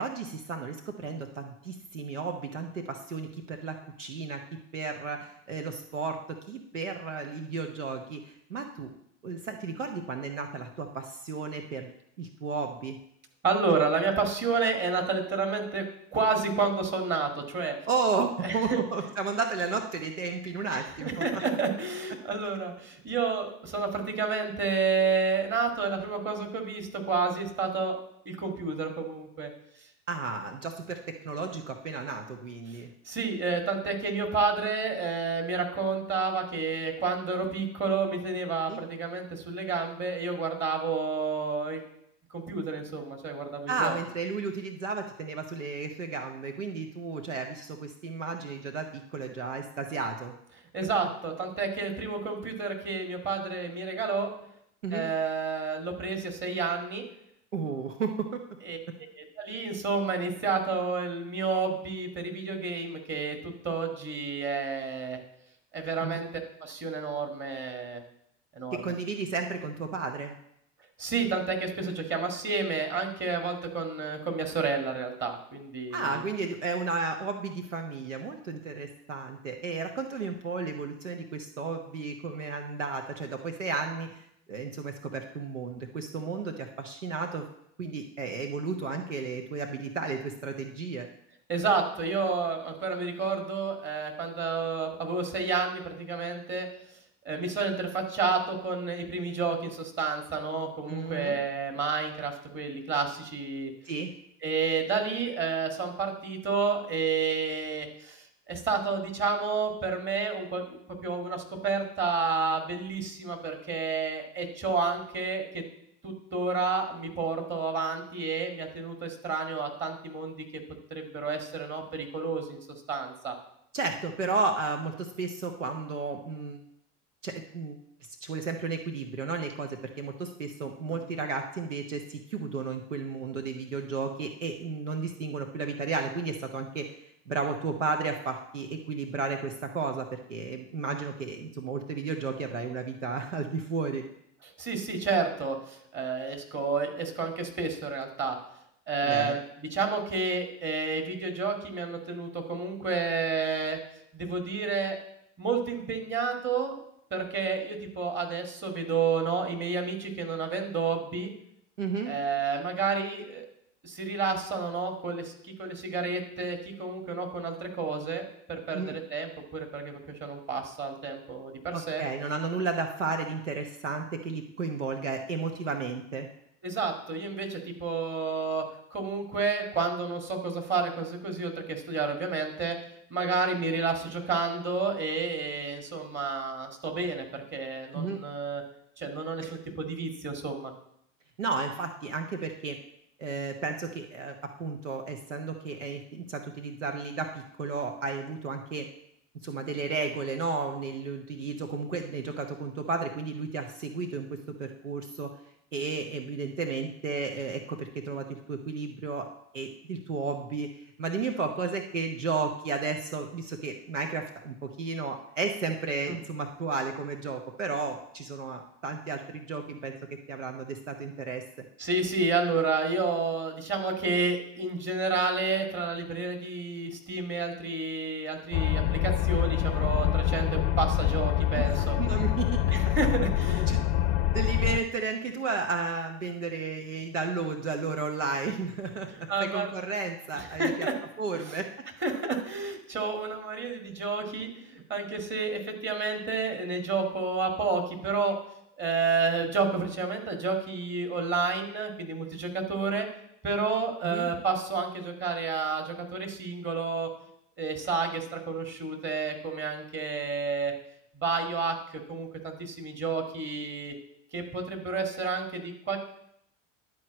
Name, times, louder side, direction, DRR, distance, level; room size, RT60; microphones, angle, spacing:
voice 1, 0.0-4.4 4.7-8.9 9.2-11.9 12.2-13.0 17.9-21.4 30.1-32.9 38.7-38.8 43.7-50.3 54.8-55.1 57.5-58.4 66.0-66.2 68.7-70.4 75.9-87.5 87.8-91.1 100.9-101.4 103.8-104.1 123.7-126.6 127.2-127.8 128.2-137.0 137.3-144.0 149.0-149.4 161.8-162.1 168.7-169.0 171.7-176.3 187.9-188.2 189.4-189.5 191.4-192.8 193.2-198.9 199.4-205.3 205.7-209.3 209.5-210.7 211.0-219.9 220.3-221.4 231.5-232.5 233.7-233.8 234.3-239.1 239.4-240.9 241.2-241.7 254.0-254.3, right 4 dB, 80° right, 5 dB, 1.0 m, -33 dB
voice 2, 13.4-15.8 16.1-17.8 18.4-18.8 20.7-29.5 33.1-41.8 42.3-44.0 50.7-54.3 54.9-57.0 58.6-58.8 59.2-65.2 65.7-66.3 66.6-68.0 68.6-68.9 71.0-76.2 91.5-96.7 97.3-103.7 104.4-115.6 116.0-120.4 120.9-123.3 130.9-131.1 144.4-148.4 148.9-149.4 149.7-153.8 154.1-155.0 155.4-156.8 157.1-161.3 162.1-163.4 163.8-165.3 165.6-172.0 176.6-182.8 183.1-188.6 189.0-190.7 216.1-216.2 221.8-232.0 232.7-233.7 239.1-239.7 240.3-240.9 241.3-241.6 242.0-248.4 248.8-253.1 253.4-257.1 257.6-260.7 261.1-263.9 264.3-266.0, right 4 dB, 30° right, 4 dB, 2.2 m, -30 dB
sound 1, 228.5-234.8, left 13 dB, 50° left, 0.5 m, -26 dB
11.0 x 4.7 x 7.4 m, 0.72 s
figure-of-eight pair, 70°, 37 cm